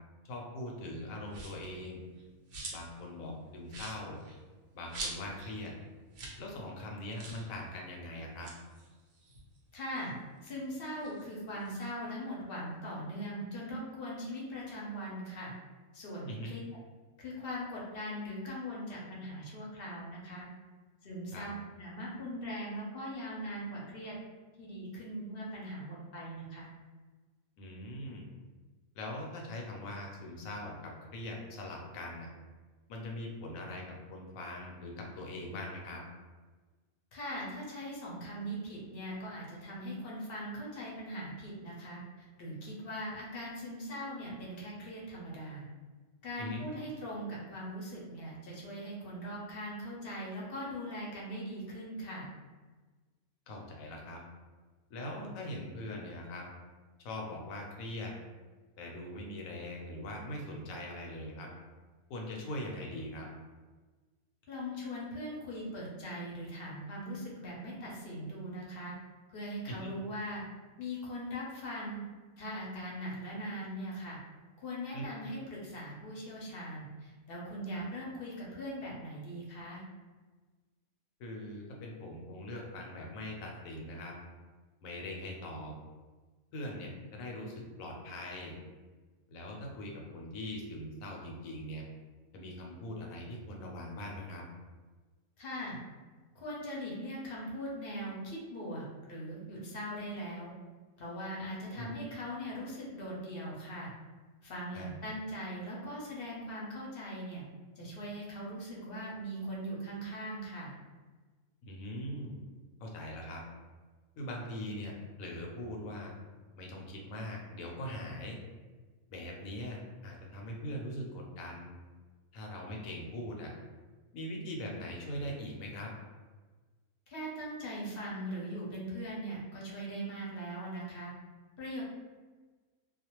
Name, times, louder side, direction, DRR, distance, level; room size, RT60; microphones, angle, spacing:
voice 1, 0.2-2.0 2.7-4.2 4.7-5.7 6.4-8.5 16.3-16.5 21.3-21.5 27.6-28.3 28.9-32.3 32.9-36.0 46.4-46.6 53.5-54.2 54.9-56.4 57.0-58.1 58.8-61.5 62.1-63.3 69.7-69.9 74.9-75.1 81.2-84.1 84.8-85.7 86.5-88.5 89.3-91.8 92.3-94.4 101.7-101.9 104.7-104.9 111.6-112.4 112.8-113.4 114.2-116.1 116.6-118.4 119.1-121.7 122.3-123.5 124.1-125.9, left 1 dB, 75° left, 0 dB, 1.0 m, -41 dB
sound 1, 1.3-1.7 2.1-3.0 3.3-3.4 3.7-5.5 5.8-5.9 6.1-6.4 6.7-6.8 7.1-7.5 8.2-10.0 10.4-11.9, right 2 dB, 60° right, 0.6 m, -45 dB
voice 2, 9.7-10.1 10.4-15.5 15.9-16.6 17.2-20.4 21.0-24.1 24.6-26.7 37.1-45.6 46.2-52.3 64.5-68.9 69.3-70.4 70.8-72.0 72.4-74.2 74.6-79.8 95.4-95.8 96.4-100.5 101.0-103.9 104.4-107.4 107.8-110.7 127.1-131.1 131.6-131.8, equal, 55° left, -4 dB, 0.7 m, -40 dB
2.4 x 2.1 x 2.9 m, 1.3 s
omnidirectional pair, 1.5 m